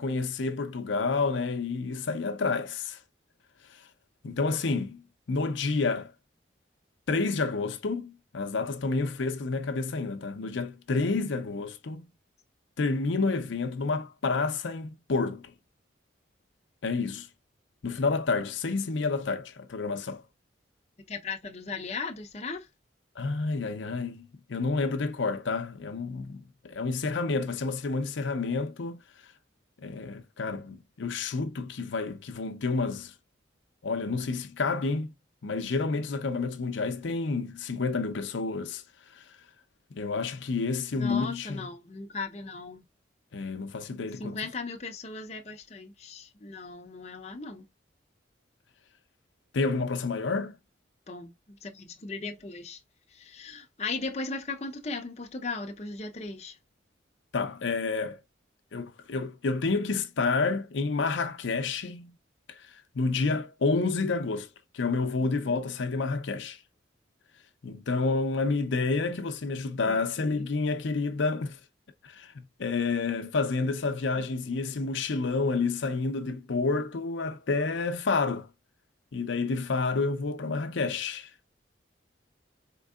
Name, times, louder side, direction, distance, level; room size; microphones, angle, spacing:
voice 1, 0.0-3.0 4.2-5.0 5.3-6.1 7.1-12.1 12.8-15.4 16.8-17.3 17.8-20.2 23.2-29.0 29.8-33.1 33.8-35.1 35.4-38.8 39.1-39.2 39.9-41.7 43.3-44.4 49.5-50.6 57.3-58.2 58.7-62.2 62.6-62.7 62.9-64.5 64.7-66.6 67.6-71.6 72.0-78.5 79.1-81.3, left 4 dB, 75° left, 0.6 m, -29 dB
voice 2, 21.1-22.7 41.0-42.8 44.2-47.6 51.1-52.8 53.1-56.6 65.2-65.6 69.8-70.5, left 3 dB, 35° left, 0.6 m, -37 dB
4.5 x 3.6 x 2.3 m
head